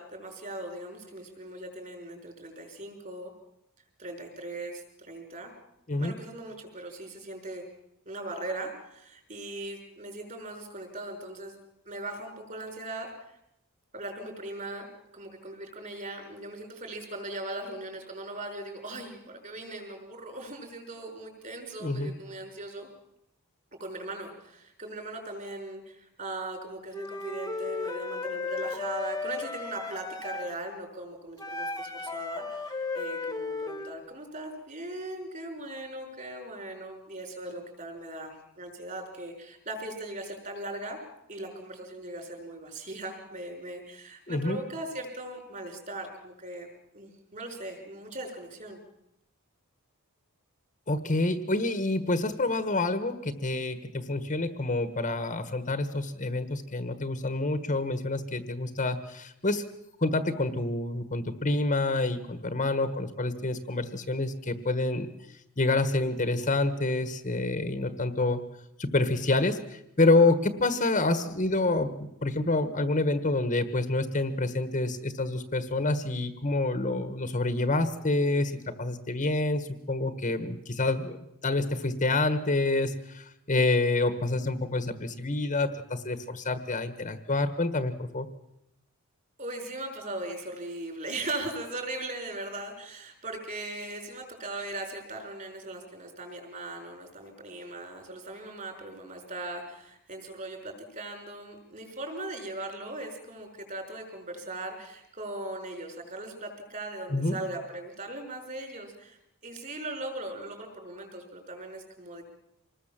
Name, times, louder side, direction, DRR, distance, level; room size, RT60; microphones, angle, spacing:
voice 1, 0.0-3.3 4.0-5.5 6.0-7.6 8.1-11.6 11.9-13.1 13.9-14.9 15.1-22.9 23.8-41.0 41.3-46.7 46.9-48.8 89.4-112.2, right 2 dB, 35° right, 4 dB, 6.3 m, -39 dB
voice 2, 21.8-22.1 44.3-44.6 50.9-59.7 60.0-65.1 65.6-68.4 68.8-81.2 81.4-88.3 107.1-107.4, left 2 dB, 35° left, 10 dB, 1.4 m, -27 dB
Wind instrument woodwind instrument, 26.9-30.5 31.4-34.0, left 3 dB, 15° left, 1.5 m, -35 dB
26.0 x 20.0 x 7.6 m, 0.81 s
head